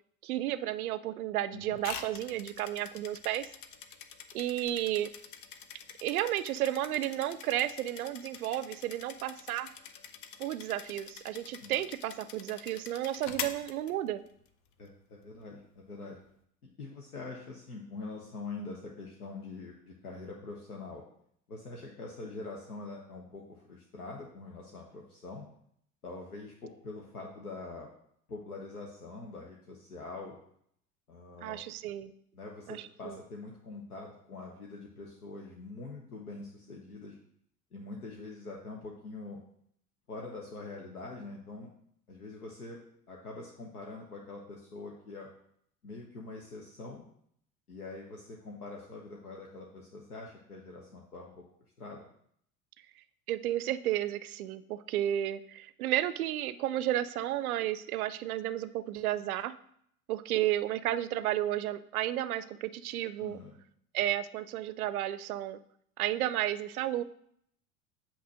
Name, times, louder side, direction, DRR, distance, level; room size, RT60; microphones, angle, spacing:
voice 1, 0.2-3.5 4.3-5.1 6.0-9.7 10.4-14.2 31.4-32.1 32.7-33.2 53.3-59.5 60.1-63.4 63.9-65.6 66.0-67.0, right 13 dB, 75° right, 14 dB, 0.5 m, -32 dB
sound 1, 1.8-14.5, left 7 dB, 55° left, 0.7 m, -45 dB
voice 2, 14.8-16.2 16.6-21.0 21.5-25.4 26.0-27.9 28.3-30.4 31.1-31.6 32.3-37.2 37.7-39.4 40.1-41.7 42.1-42.8 43.1-45.3 45.8-47.0 47.7-51.4 51.8-52.1 63.2-63.6, left 3 dB, 85° left, -1 dB, 1.0 m, -44 dB
8.1 x 2.9 x 6.1 m, 0.69 s
figure-of-eight pair, 75°, 44 cm